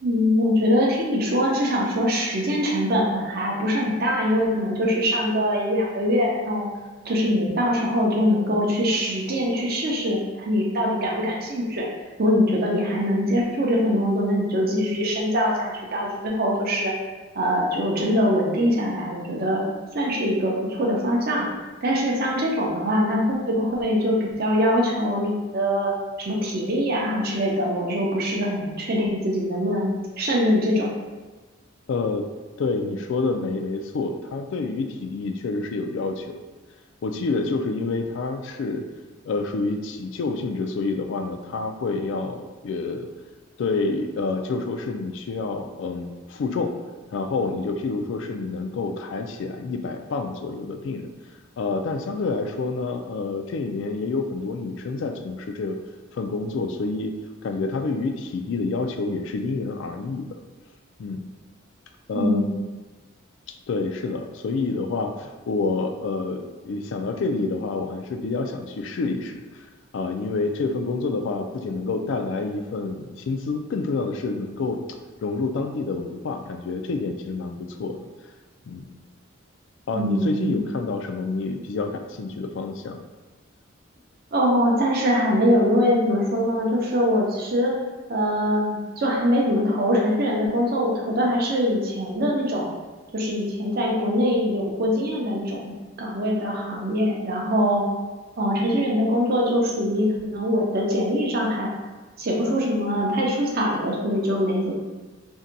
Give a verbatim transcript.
嗯，我觉得听你说，至少说时间成本还不是很大，因为可能就是上个一两个月，然后就是你到时候就能够去实践去试试，看你到底感不感兴趣。如果你觉得你还能接住这份工作，那你就继续深造下去，到最后就是呃，就真的稳定下来。我觉得算是一个不错的方向。但是像这种的话，它会不会就比较要求你的什么体力呀、之类的？我就不是很确定自己能不能胜任这种。呃，对你说的没没错，他对于体力确实是有要求。我记得就是因为它是呃属于急救性质，所以的话呢，它会要呃对呃就说是你需要嗯负重，然后你就譬如说是你能够抬起来一百磅左右的病人，呃，但相对来说呢，呃这里面也有很多女生在从事这份工作，所以感觉它对于体力的要求也是因人而异的。嗯。嗯，嗯，对，是的，所以的话，我呃一想到这里的话，我还是比较想去试一试啊，因为这份工作的话，不仅能够带来一份薪资，更重要的是能够融入当地的文化，感觉这点其实蛮不错的。嗯，啊，你最近有看到什么你比较感兴趣的方向？哦，暂时还没有，因为怎么说呢，就是我其实呃，就还没怎么投程序员的工作，我投的还是以前的那种，就是以前在国内有过经验的那种岗位的行业。然后，哦，程序员的工作就属于可能我的简历上还写不出什么太出彩的，所以就没怎么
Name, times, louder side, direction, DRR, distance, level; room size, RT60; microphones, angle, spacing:
voice 1, 0.0-6.7 7.0-11.9 12.2-16.9 17.3-19.6 19.9-21.5 21.8-25.9 26.2-30.9 62.1-62.5 79.9-80.6 84.3-87.7 88.1-92.7 93.1-97.8 98.4-101.7 102.2-104.7, equal, 45° right, -3 dB, 0.6 m, -23 dB
voice 2, 31.9-32.3 32.6-36.4 37.0-38.8 39.2-43.1 43.6-46.7 47.1-51.1 51.6-55.8 56.1-60.3 61.0-61.3 62.1-62.5 63.5-69.7 69.9-78.1 78.7-78.9 79.9-83.0, left 3 dB, 60° left, 6 dB, 0.3 m, -28 dB
2.7 x 2.2 x 3.8 m, 1.3 s
head